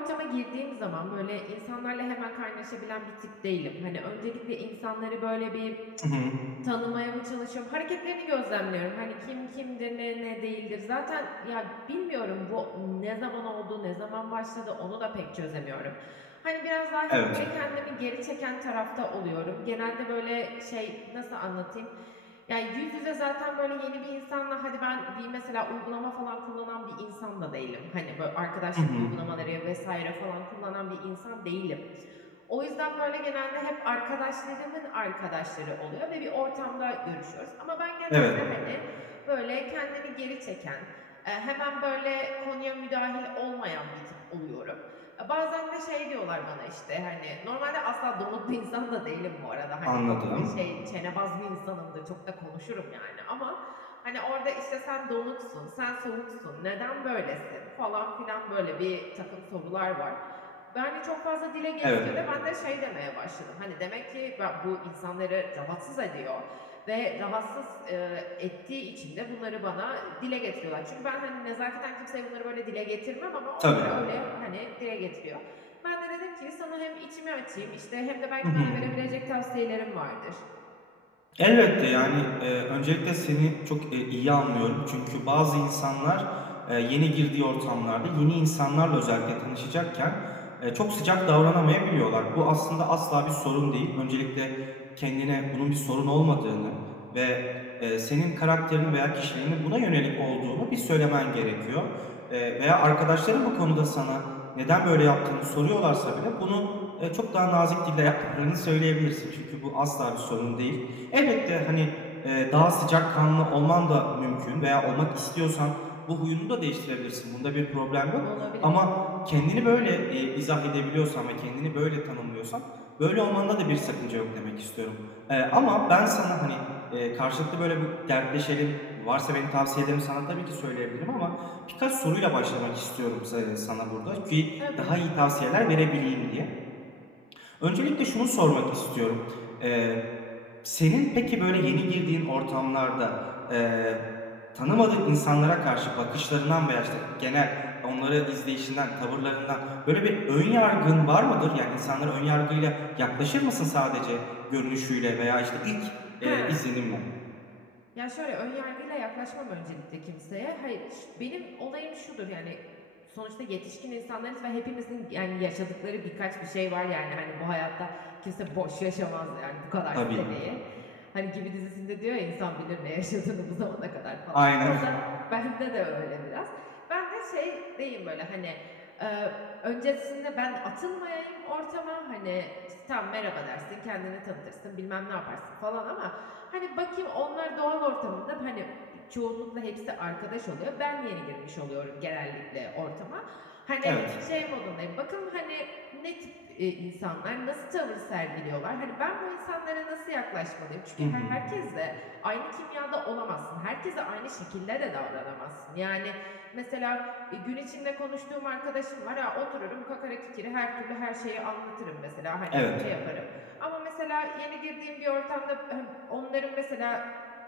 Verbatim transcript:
Ortama girdiğim zaman, böyle, insanlarla hemen kaynaşabilen bir tip değilim. Hani, öncelikle insanları, böyle, bir Hı hı. tanımaya mı çalışıyorum? Hareketlerini gözlemliyorum. Hani, kim kimdir, ne ne değildir. Zaten ya, bilmiyorum bu ne zaman oldu, ne zaman başladı onu da pek çözemiyorum. Hani, biraz daha hep, Evet. böyle, kendimi geri çeken tarafta oluyorum. Genelde, böyle, şey, nasıl anlatayım? Yani, yüz yüze zaten, böyle, yeni bir insanla hadi ben bir mesela uygulama falan kullanan bir insan da değilim. Hani, böyle, Hı arkadaşlık hı. uygulamaları vesaire falan kullanan bir insan değilim. O yüzden, böyle, genelde hep arkadaşlarımın arkadaşları oluyor ve bir ortamda görüşüyoruz. Ama ben genelde, Evet. hani, böyle, kendini geri çeken, eee, hemen, böyle, konuya müdahil olmayan bir tip oluyorum. Eee, bazen de şey diyorlar bana, işte, hani, normalde asla donuk bir insan da değilim bu arada. Hani, çok, eee, Anladım. şey, çenebaz bir insanımdır, çok da konuşurum yani ama, hani, orada, işte, "Sen donuksun, sen soğuksun, neden böylesin?" falan filan, böyle, birtakım sorular var. Ve, hani, çok fazla dile gelince de Evet. ben de şey demeye başladım, hani, demek ki ben bu insanları rahatsız ediyor ve rahatsız, eee, ettiği için de bunları bana dile getiriyorlar. Çünkü ben, hani, nezaketen kimseye bunları böyle dile getirmem ama onlar Tabii. öyle, hani, dile getiriyor. Ben de dedim ki sana hem içimi açayım, işte, hem de Hı belki bana hı. verebilecek tavsiyelerin vardır. Elbette, yani, eee, öncelikle seni çok, eee, iyi anlıyorum. Çünkü bazı insanlar, eee, yeni girdiği ortamlarda yeni insanlarla özellikle tanışacakken, eee, çok sıcak davranamayabiliyorlar. Bu aslında asla bir sorun değil. Öncelikle kendine bunun bir sorun olmadığını ve, eee, senin karakterinin veya kişiliğinin buna yönelik olduğunu bir söylemen gerekiyor. Eee, veya arkadaşların bu konuda sana neden böyle yaptığını soruyorlarsa bile bunu, eee, çok daha nazik dille yapmalarını söyleyebilirsin. Çünkü bu asla bir sorun değil. Elbette, hani, eee, daha sıcakkanlı olman da mümkün veya olmak istiyorsan bu huyunu da değiştirebilirsin. Bunda bir problem yok Olabilir. ama kendini böyle, eee, izah edebiliyorsan ve kendini böyle tanımlıyorsan böyle olmanda da bir sakınca yok demek istiyorum. Eee, ama ben sana, hani, eee, karşılıklı böyle bir dertleşelim, varsa benim tavsiyelerim sana tabii ki söyleyebilirim ama birkaç soruyla başlamak istiyorum sa sana burada ki daha Tabii. iyi tavsiyeler verebileyim diye. Öncelikle şunu sormak istiyorum. Eee, senin peki, böyle, yeni girdiğin ortamlarda, eee, tanımadığın insanlara karşı bakışlarından veya, işte, genel onları izleyişinden, tavırlarından, böyle, bir ön yargın var mıdır? Yani insanlara ön yargıyla yaklaşır mısın sadece görünüşüyle veya, işte, ilk, eee, He. izlenimle? Ya, şöyle, ön yargıyla yaklaşmam öncelikle kimseye. Hayır, ş benim olayım şudur, yani, sonuçta yetişkin insanlarız ve hepimizin, yani, yaşadıkları birkaç bir şey var, yani, hani, bu hayatta kimse boş yaşamaz, yani, bu kadar Tabii. seneyi. Hani, Gibi dizisinde diyor ya, "İnsan bilir ne yaşadığını bu zamana kadar." falan. Aynen. O da bende de öyle biraz. Ben de şeydeyim, böyle, hani, eee, öncesinde ben atılmayayım ortama, hani, işte, tamam merhaba dersin, kendini tanıtırsın, bilmem ne yaparsın falan ama hani, bakayım onlar doğal ortamında, hani, çoğunlukla hepsi arkadaş oluyor. Ben yeni girmiş oluyorum genellikle ortama. Hani, Evet. şey modundayım, bakalım, hani, ne tip, eee, insanlar, nasıl tavır sergiliyorlar? Hani, ben bu insanlara nasıl yaklaşmalıyım? Hı Çünkü hı. herkesle aynı kimyada olamazsın. Herkese aynı şekilde de davranamazsın. Yani, mesela, eee, gün içinde konuştuğum arkadaşım var. Ya, otururum kakara kikiri her türlü her şeyi anlatırım mesela, hani, Evet. şey yaparım. Ama mesela yeni girdiğim bir ortamda, hani, onların mesela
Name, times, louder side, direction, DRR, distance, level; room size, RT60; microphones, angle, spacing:
voice 1, 0.0-5.8 6.6-40.9 41.2-44.0 44.3-80.4 98.8-99.6 118.2-118.7 134.6-135.0 156.2-156.7 158.0-162.6 163.1-175.1 175.3-179.3 179.6-182.5 182.9-188.7 189.1-194.0 194.2-195.7 195.9-217.0, left 4 dB, 65° left, 2 dB, 0.6 m, -34 dB
voice 2, 6.0-6.3 17.1-17.3 28.8-29.1 38.1-38.3 49.8-50.5 61.8-62.0 73.6-73.8 78.4-78.8 81.3-90.1 90.6-94.5 95.0-96.7 97.1-97.4 97.8-101.9 102.3-104.2 104.5-106.6 107.0-111.9 112.2-115.7 116.1-118.2 118.6-118.9 119.3-122.6 123.0-125.0 125.3-126.6 126.9-134.4 134.8-136.5 137.4-140.0 140.6-143.1 143.5-144.0 144.5-147.5 147.8-152.7 153.0-154.2 154.5-155.9 156.2-157.0 169.9-170.2 174.3-174.7 193.8-194.0 201.0-201.3 212.5-212.7, left 1 dB, 30° left, 0 dB, 1.2 m, -26 dB
15.0 x 7.2 x 2.3 m, 2.7 s
cardioid pair, 90°, 20 cm